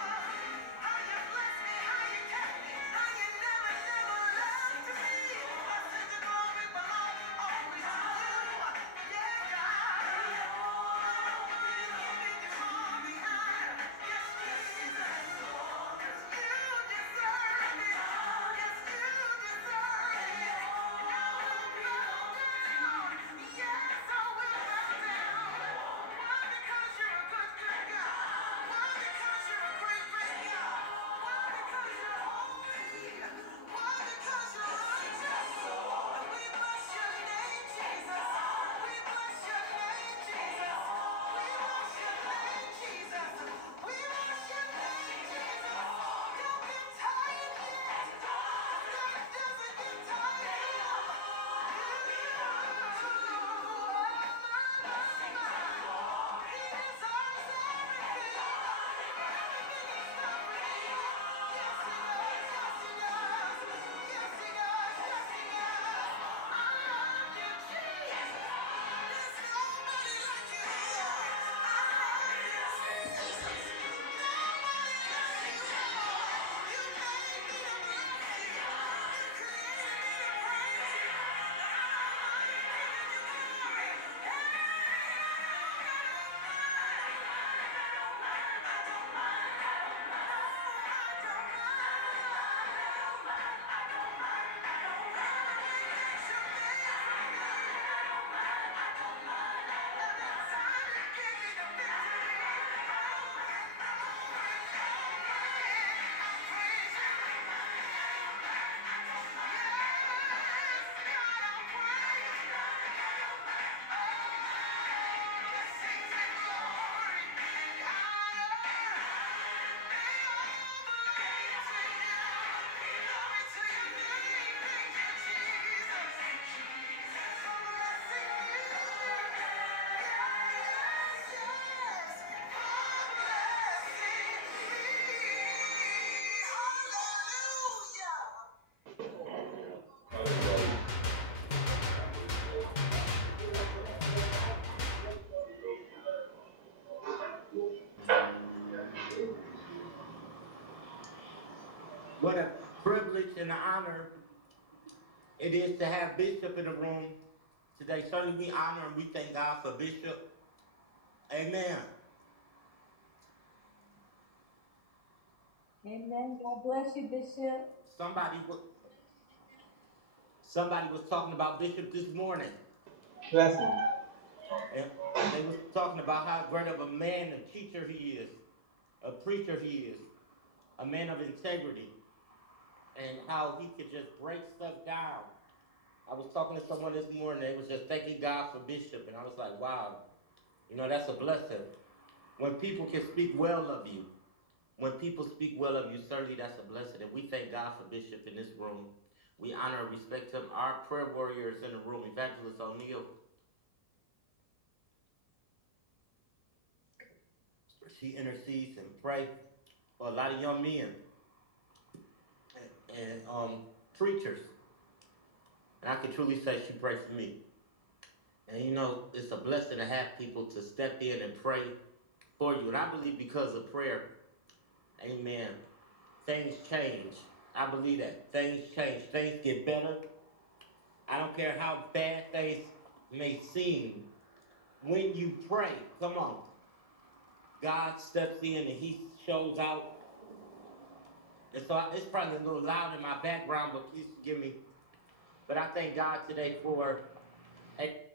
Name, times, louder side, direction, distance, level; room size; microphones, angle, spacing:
voice 1, 0.0-138.5 165.8-167.7, left 2 dB, 60° left, 2.1 m, -35 dB
voice 2, 138.9-152.2 172.9-175.6, right 7 dB, 80° right, 1.1 m, -37 dB
sound 1, 140.1-145.1, left 2 dB, 40° left, 0.7 m, -34 dB
voice 3, 148.0-154.2 154.7-157.2 157.8-160.2 160.9-161.9 162.5-162.8 163.2-163.8 168.0-168.6 169.4-169.9 170.2-172.5 174.7-174.9 175.2-178.3 179.0-180.0 180.8-181.9 182.3-185.3 186.1-190.0 190.7-194.1 194.8-198.9 199.4-203.0 207.8-209.3 210.0-210.9 212.5-213.6 213.9-214.5 215.8-217.3 218.5-221.7 222.4-224.0 225.0-230.0 230.7-236.4 236.8-244.5 245.1-247.9, right 2 dB, 60° right, 0.3 m, -36 dB
6.0 x 3.3 x 4.8 m
omnidirectional pair, 1.7 m